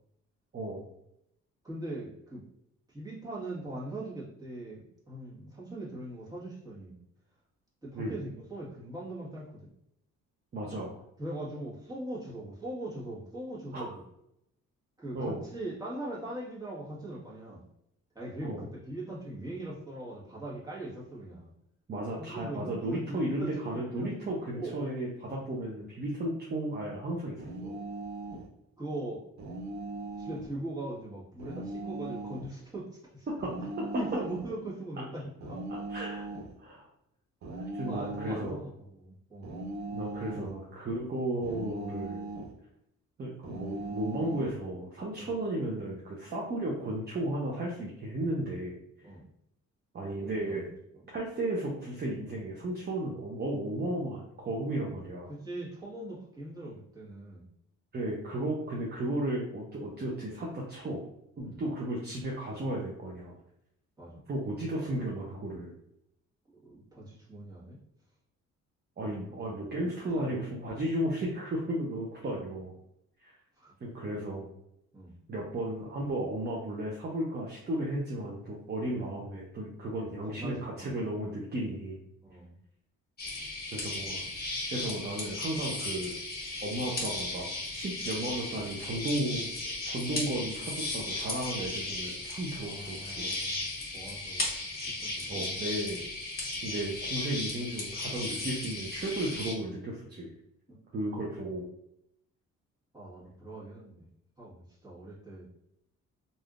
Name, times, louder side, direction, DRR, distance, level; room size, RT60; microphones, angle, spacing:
voice 1, 1.6-2.4 2.9-4.8 5.1-6.9 7.8-9.7 11.2-14.0 15.0-17.6 18.1-21.5 22.2-24.1 24.5-24.8 28.8-29.3 30.2-33.3 33.9-35.6 37.9-39.6 45.2-45.3 49.0-49.2 50.2-50.7 50.9-51.0 55.3-57.4 61.4-61.6 64.0-64.2 66.6-67.8 69.4-70.4 73.6-73.7 74.9-75.2 78.8-79.0 80.0-80.9 82.3-82.5 92.6-93.7 93.9-95.6 100.7-100.8 102.9-104.1 104.4-105.5, right 1 dB, 10° right, -6 dB, 1.5 m, -41 dB
voice 2, 10.5-11.0 13.7-13.8 15.1-15.5 18.4-18.7 21.9-27.7 33.3-33.9 35.9-36.3 36.6-36.9 37.7-38.6 39.9-42.2 43.2-48.8 49.9-50.7 51.1-55.3 57.9-61.0 61.4-63.3 64.3-65.7 69.0-72.7 73.2-73.3 73.8-74.5 75.3-82.0 83.7-84.2 84.7-86.1 86.6-93.3 95.3-96.0 96.6-100.3 100.9-101.7, right 1 dB, 35° right, -3 dB, 0.7 m, -34 dB
sound 1, 27.4-28.5 29.4-30.5 31.4-32.5 33.4-34.5 35.4-36.5 37.4-38.5 39.4-40.6 41.4-42.6 43.4-44.5, right 2 dB, 65° right, 0.7 m, -39 dB
sound 2, 83.2-99.5, left 2 dB, 30° left, 1.2 m, -36 dB
3.4 x 2.6 x 2.4 m, 0.78 s
cardioid pair, 90°, 30 cm